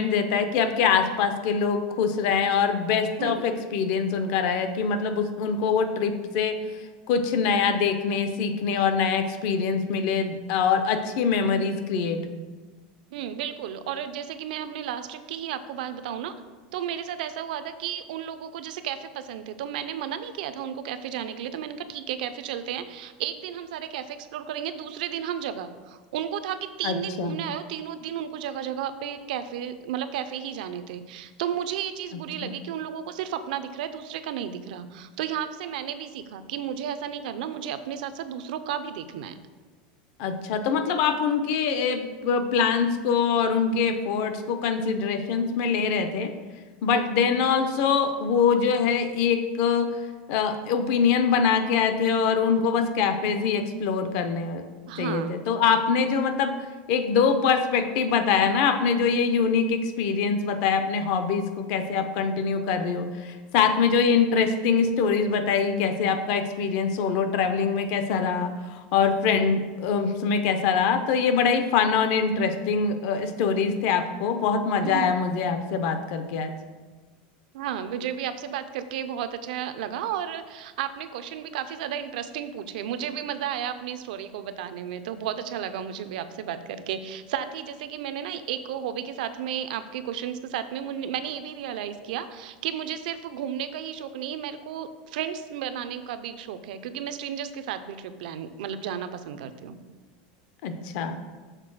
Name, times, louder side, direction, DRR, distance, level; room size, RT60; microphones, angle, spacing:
voice 1, 0.0-6.6 7.1-12.4 26.8-27.4 32.4-32.5 40.2-46.3 46.8-49.9 50.3-54.6 55.0-56.5 56.9-76.5 100.6-101.2, left 6 dB, 50° left, 8 dB, 0.6 m, -24 dB
voice 2, 13.1-16.3 16.7-39.4 46.9-47.4 54.9-55.4 74.8-75.2 77.5-99.8, right 9 dB, 70° right, 10 dB, 0.5 m, -33 dB
6.6 x 3.9 x 6.1 m, 1.3 s
supercardioid pair, 165°, 5 cm